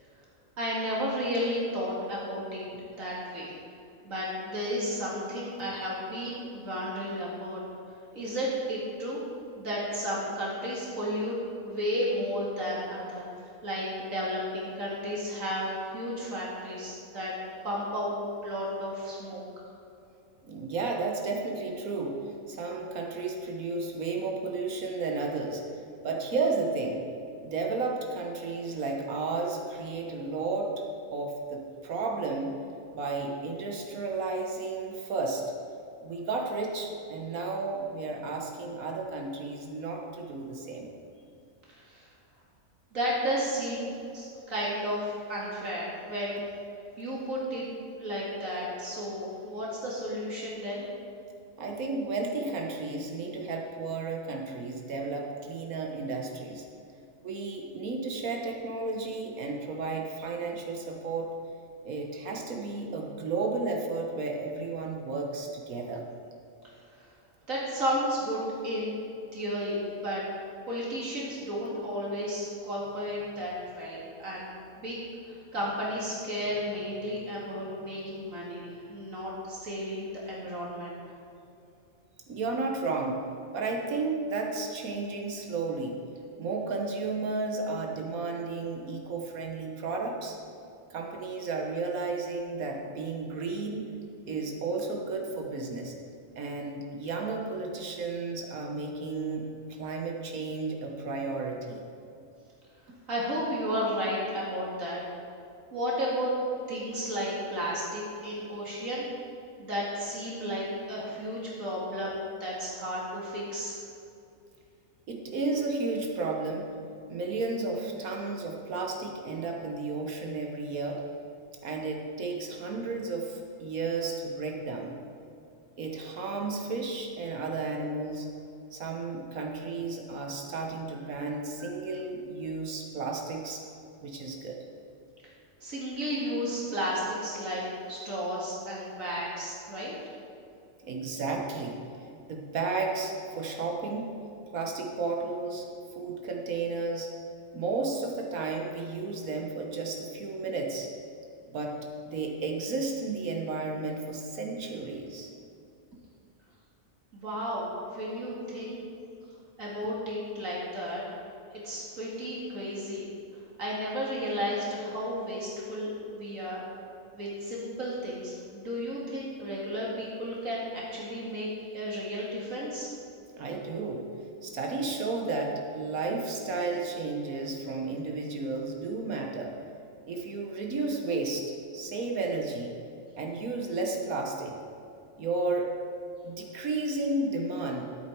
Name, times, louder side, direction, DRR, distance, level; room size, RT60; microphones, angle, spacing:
voice 1, 0.6-3.6 4.0-7.6 8.1-9.2 9.5-11.4 11.6-17.3 17.6-18.1 18.4-19.4 41.7-42.1 42.9-43.9 44.1-46.4 47.0-47.6 48.0-50.9 67.5-69.0 69.3-70.2 70.7-75.0 75.2-80.9 103.1-105.0 105.7-106.3 106.7-109.1 109.6-113.8 131.6-131.7 135.6-139.9 157.1-158.8 159.6-161.0 161.5-163.1 163.6-166.7 167.1-171.5 171.7-172.9, equal, 70° right, -5 dB, 2.7 m, -33 dB
voice 2, 20.5-22.2 22.5-25.7 26.0-27.0 27.4-30.7 31.1-32.5 32.9-35.4 36.0-40.9 51.6-56.6 57.2-61.3 61.8-66.0 78.1-78.2 82.3-86.0 86.4-90.4 90.9-93.9 94.3-95.9 96.4-101.8 115.1-116.7 117.1-121.0 121.6-124.9 125.8-128.3 128.7-133.6 134.0-134.6 140.8-141.8 142.3-144.1 144.5-145.7 145.9-147.1 147.5-150.9 151.5-151.8 152.0-155.3 173.3-174.1 174.4-179.6 180.1-181.5 181.7-182.7 183.2-184.6 185.2-185.7 186.2-187.8, right 3 dB, 85° right, 2 dB, 1.6 m, -33 dB
12.5 x 8.6 x 4.6 m, 2.6 s
omnidirectional pair, 1.4 m